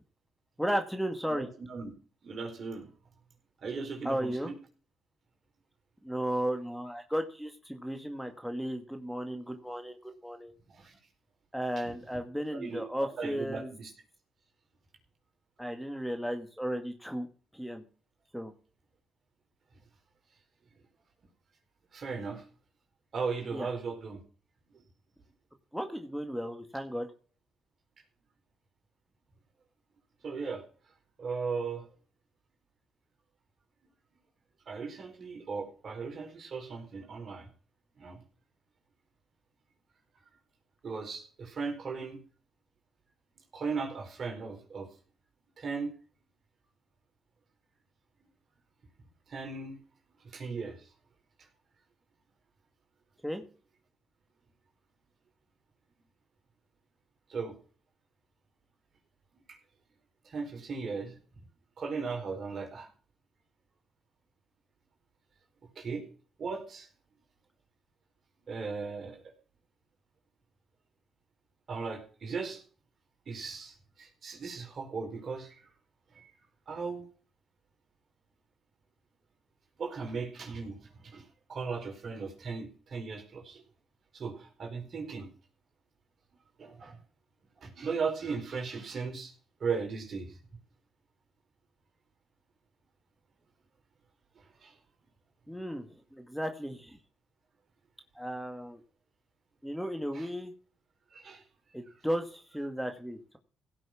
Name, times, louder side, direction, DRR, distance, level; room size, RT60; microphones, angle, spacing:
voice 1, 0.6-1.5 4.0-4.5 6.0-10.5 11.5-13.7 15.6-17.3 17.5-17.8 18.3-18.5 23.5-23.7 25.7-27.1 53.2-53.4 95.5-97.0 98.1-98.8 99.6-100.5 101.7-103.4, equal, ahead, 6 dB, 2.2 m, -35 dB
voice 2, 1.3-1.9 2.2-2.9 3.6-4.5 10.7-11.0 12.5-13.9 21.9-22.4 23.1-24.2 24.7-24.8 30.2-30.6 31.2-31.9 34.7-37.5 38.0-38.2 40.8-42.2 43.5-44.9 45.6-45.9 49.3-49.8 50.2-50.9 51.4-51.5 57.3-57.5 59.5-59.6 60.2-61.2 61.8-62.9 65.7-66.1 66.4-66.9 68.5-69.3 71.7-72.6 73.3-75.7 76.1-76.3 76.7-77.1 79.8-83.6 84.1-85.3 86.6-87.0 87.6-89.3 89.6-90.4 94.4-94.8 100.1-100.3 101.1-101.4, right 5 dB, 55° right, 3 dB, 4.6 m, -37 dB
16.5 x 6.3 x 5.9 m, 0.39 s
supercardioid pair, 70°, 0 cm